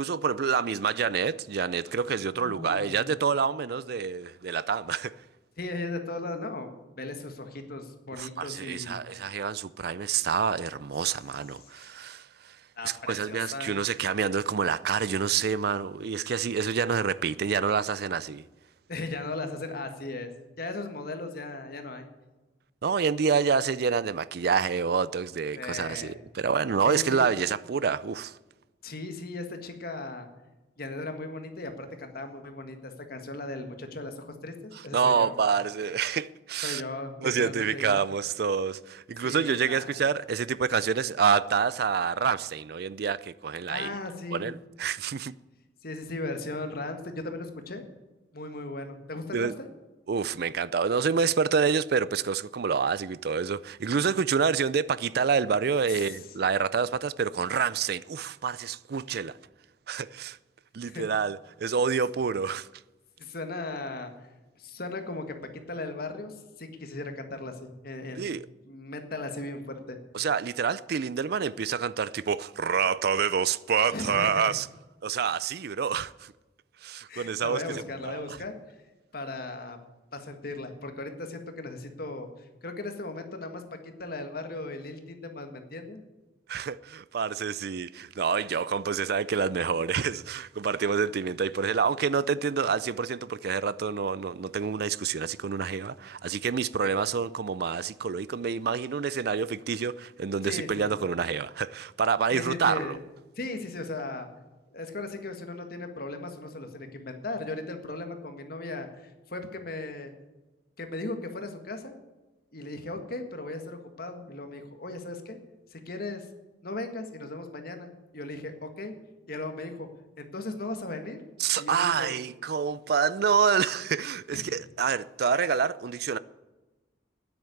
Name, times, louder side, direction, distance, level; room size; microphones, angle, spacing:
voice 1, 0.0-5.1 8.2-12.6 12.8-18.4 22.8-28.4 34.9-36.8 37.2-43.9 44.3-45.3 49.3-49.5 50.1-59.3 59.9-60.4 60.7-62.7 68.2-68.5 70.1-74.7 75.0-76.3 76.8-78.3 86.5-103.0 121.4-126.2, right 6 dB, 60° right, 0.4 m, -27 dB
voice 2, 2.3-3.1 5.6-9.0 11.8-11.9 12.8-13.7 18.9-20.3 20.6-22.1 25.6-26.2 26.8-27.2 28.8-30.3 30.8-35.3 36.6-38.0 39.2-39.9 43.7-44.5 45.8-47.8 48.3-49.7 55.9-56.2 60.8-61.1 63.2-64.1 64.6-65.3 65.7-68.3 68.7-70.0 73.9-74.6 77.1-78.5 79.1-79.8 80.1-86.0 100.4-100.9 102.3-103.0 103.4-104.3 104.7-110.1 110.8-112.0 112.5-115.4 115.7-116.3 116.6-118.9 119.3-119.9 120.2-121.2 121.6-122.1 124.3-124.5, left 2 dB, 55° left, 1.7 m, -37 dB
9.8 x 8.5 x 9.6 m
head